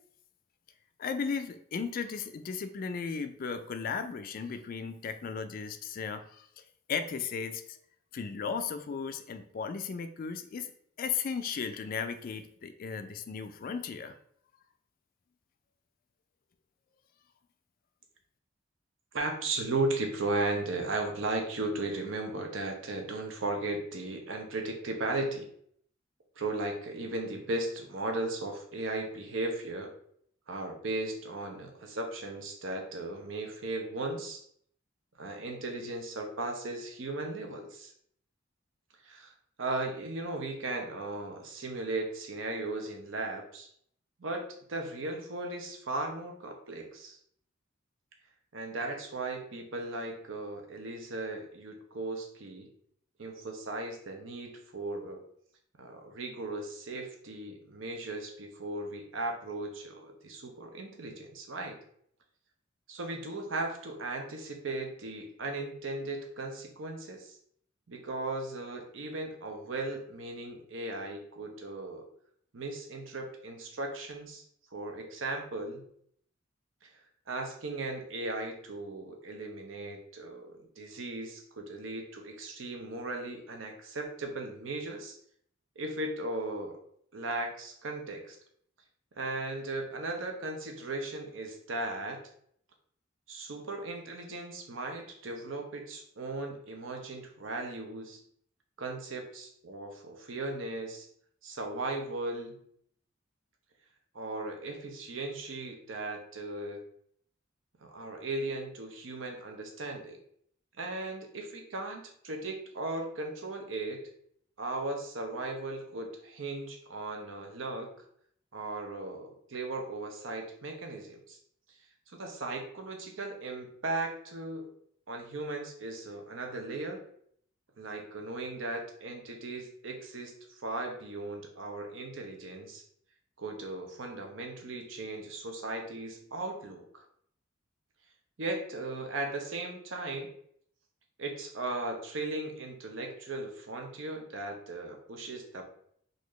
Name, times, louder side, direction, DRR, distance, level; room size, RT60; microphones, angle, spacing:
voice 1, 1.0-6.5 6.9-7.8 8.1-10.7 11.0-14.2, left 6 dB, 45° left, 9 dB, 0.3 m, -35 dB
voice 2, 19.1-25.5 26.4-29.9 30.5-34.4 35.2-37.9 39.0-39.3 39.6-43.7 44.2-44.4 44.7-47.2 48.5-52.7 53.2-55.2 55.8-61.8 62.9-67.4 67.9-72.1 72.5-74.4 74.7-75.8 76.8-76.9 77.3-85.2 85.8-86.8 87.1-88.4 89.2-92.2 93.3-98.2 98.8-101.1 101.4-102.5 104.1-106.8 107.8-110.2 110.8-114.0 114.6-117.9 118.5-121.4 122.1-124.7 125.1-127.0 127.8-132.8 133.4-137.0 138.4-140.3 141.2-145.6, right 2 dB, 75° right, 3 dB, 0.8 m, -37 dB
4.0 x 2.5 x 3.1 m, 0.65 s
head